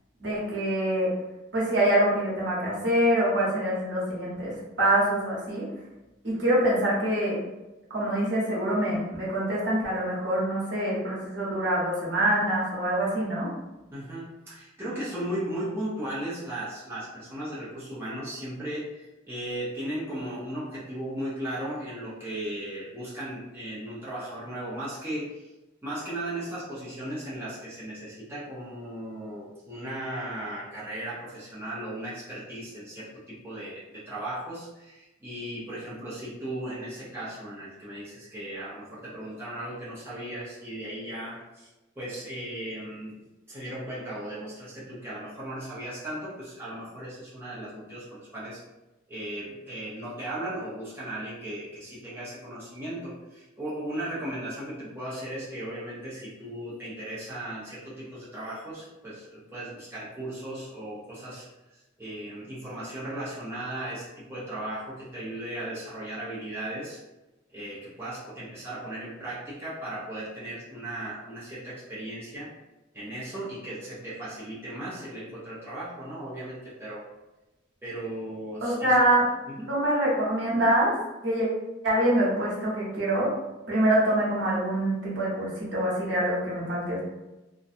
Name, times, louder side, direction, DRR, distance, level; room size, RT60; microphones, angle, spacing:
voice 1, 0.2-1.1 1.5-4.5 4.8-5.7 6.2-7.4 7.9-13.5 78.6-79.2 79.7-80.9 81.2-81.5 81.8-83.3 83.7-87.0, right 1 dB, 65° right, -6 dB, 0.9 m, -25 dB
voice 2, 13.9-25.5 25.8-41.7 42.0-43.2 43.5-48.6 49.1-67.0 67.5-72.5 72.9-77.1 77.8-78.9 79.5-79.7, right 1 dB, 10° right, -9 dB, 0.5 m, -36 dB
2.6 x 2.1 x 2.5 m, 1.0 s
head